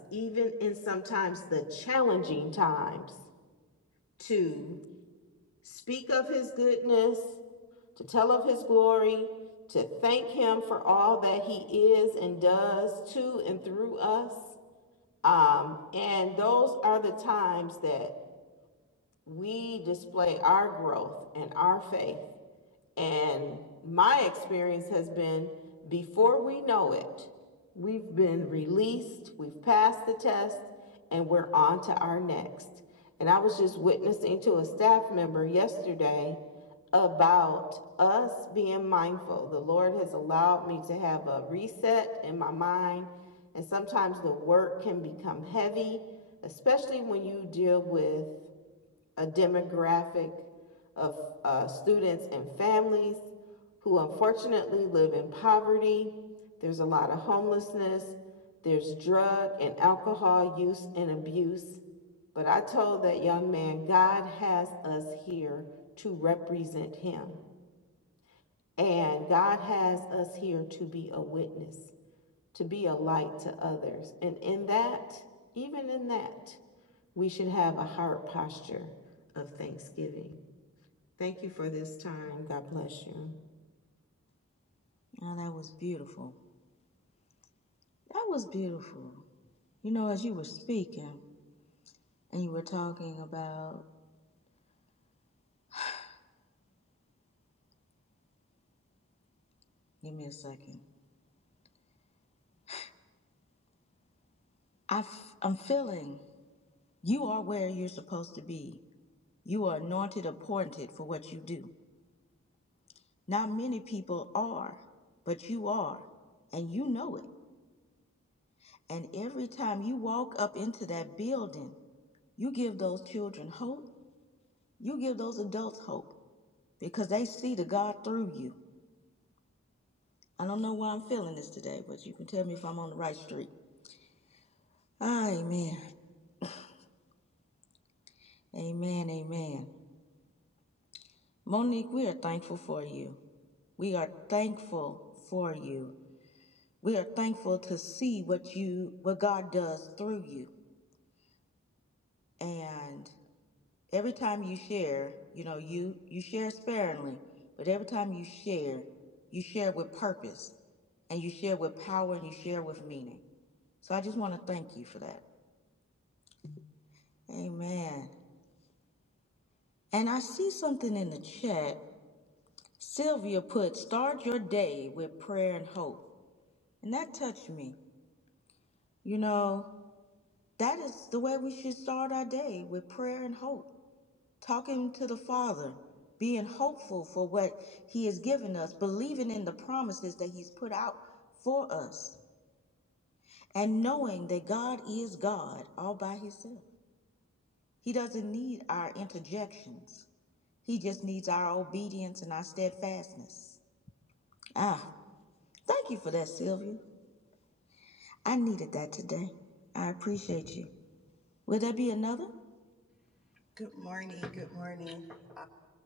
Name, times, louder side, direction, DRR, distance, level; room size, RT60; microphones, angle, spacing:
voice 1, 0.1-3.1 4.2-4.8 5.6-7.2 8.0-9.3 9.7-14.3 15.2-18.1 19.3-22.2 23.0-25.5 25.8-27.3 27.7-29.1 29.4-30.5 31.1-32.5 33.2-36.4 36.9-43.1 43.5-46.0 46.4-48.2 49.2-50.3 51.0-51.1 51.4-53.2 53.8-56.1 56.6-58.1 58.6-61.6 62.3-65.6 66.0-67.4 68.8-71.7 72.5-75.2 75.6-76.6 77.2-78.9 79.3-80.4 81.2-83.3, left 4 dB, 90° left, 5 dB, 1.2 m, -28 dB
voice 2, 85.2-86.3 88.1-89.2 89.8-91.2 92.3-93.8 95.7-96.2 100.0-100.8 102.7-102.9 104.9-106.2 107.0-108.8 109.5-111.7 113.3-114.8 115.3-116.0 116.5-117.2 118.6-121.7 122.4-123.8 124.8-126.0 126.8-128.5 130.4-133.5 133.9-134.0 135.0-135.9 136.4-136.8 138.2-139.7 140.9-141.0 141.5-143.2 143.8-145.0 145.3-145.9 146.8-150.5 152.4-153.1 153.9-157.2 157.6-158.9 159.3-160.5 161.1-163.2 163.8-165.2 166.4-166.6 167.3-168.1 169.9-171.8 172.8-176.0 176.8-177.7 179.0-179.7 180.6-183.6 184.4-185.7 186.2-190.9 191.4-192.1 193.3-196.6 197.9-200.0 200.7-203.5 204.5-204.9 205.7-206.8 207.8-209.3 209.7-210.7 211.5-212.3, left 3 dB, 30° left, 9 dB, 0.8 m, -34 dB
voice 3, 213.6-215.4, left 1 dB, ahead, 4 dB, 1.6 m, -43 dB
26.5 x 26.5 x 7.7 m, 1.4 s
head